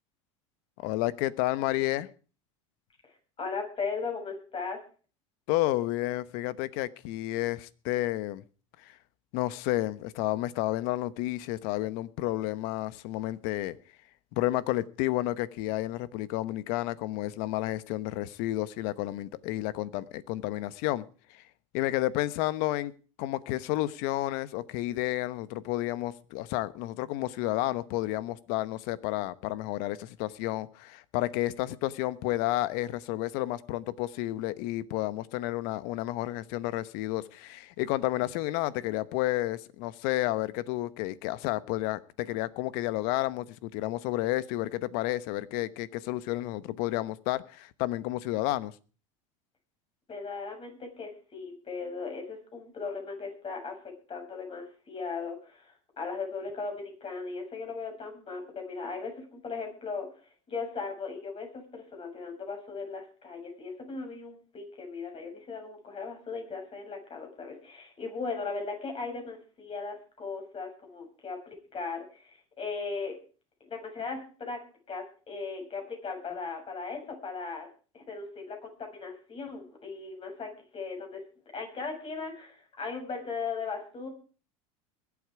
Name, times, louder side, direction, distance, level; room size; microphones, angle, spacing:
voice 1, 0.8-2.1 5.5-8.4 8.8-8.9 9.3-13.8 14.3-21.0 21.7-22.9 23.2-48.7, left 16 dB, 65° left, 1.0 m, -31 dB
voice 2, 3.0-4.8 50.1-53.8 54.1-60.1 60.5-73.2 73.6-74.6 74.9-77.7 77.9-81.2 81.5-84.1, left 4 dB, 35° left, 7.3 m, -38 dB
22.5 x 8.7 x 4.8 m
hypercardioid pair, 90°, 17 cm